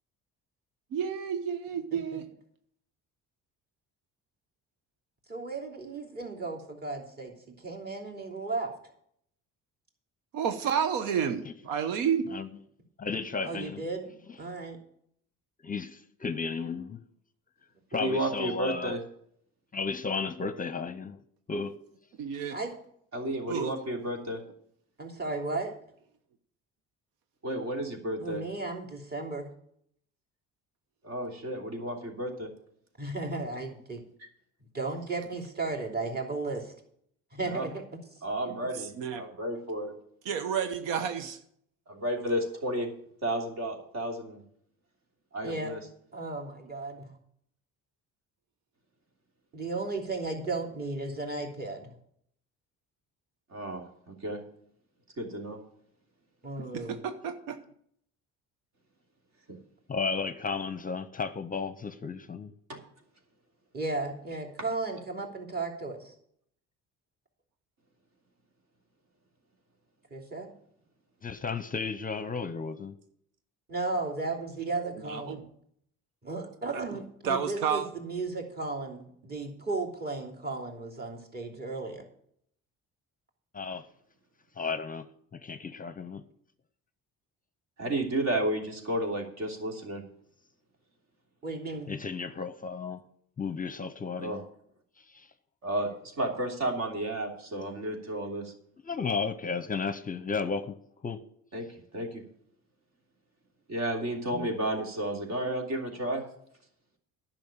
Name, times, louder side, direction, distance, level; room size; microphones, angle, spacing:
voice 1, 0.9-2.3 10.3-12.3 22.2-22.6 23.5-23.7 38.4-39.2 40.2-41.4 56.7-57.6 75.1-75.4 77.2-77.9, right 7 dB, 90° right, 1.0 m, -30 dB
voice 2, 5.3-8.7 13.4-14.1 14.4-14.8 22.5-22.7 25.0-25.7 28.2-29.5 33.0-34.0 34.7-36.7 37.3-37.8 45.4-45.8 46.1-47.2 49.5-51.9 56.4-56.9 63.7-66.1 70.1-70.5 73.7-75.4 76.2-82.0 91.4-91.9, right 3 dB, 30° right, 3.1 m, -35 dB
voice 3, 13.0-13.8 15.6-17.0 17.9-19.0 19.7-21.2 21.5-21.8 59.9-62.5 71.2-73.0 83.5-83.9 84.6-85.1 85.3-86.2 91.9-93.0 93.4-94.4 95.0-95.3 98.8-100.8 101.0-101.2 104.3-104.5, left 5 dB, 25° left, 0.7 m, -33 dB
voice 4, 17.9-19.0 23.1-24.4 27.4-28.4 31.0-32.5 37.5-37.7 38.2-38.9 39.2-39.9 41.9-42.9 43.2-44.4 45.3-45.8 53.5-54.4 55.2-55.6 62.7-62.8 87.8-90.0 94.2-94.4 95.6-95.9 96.2-98.5 101.5-102.2 103.7-106.2, right 1 dB, 55° right, 3.2 m, -32 dB
10.5 x 6.1 x 8.8 m
cardioid pair, 90°, 32 cm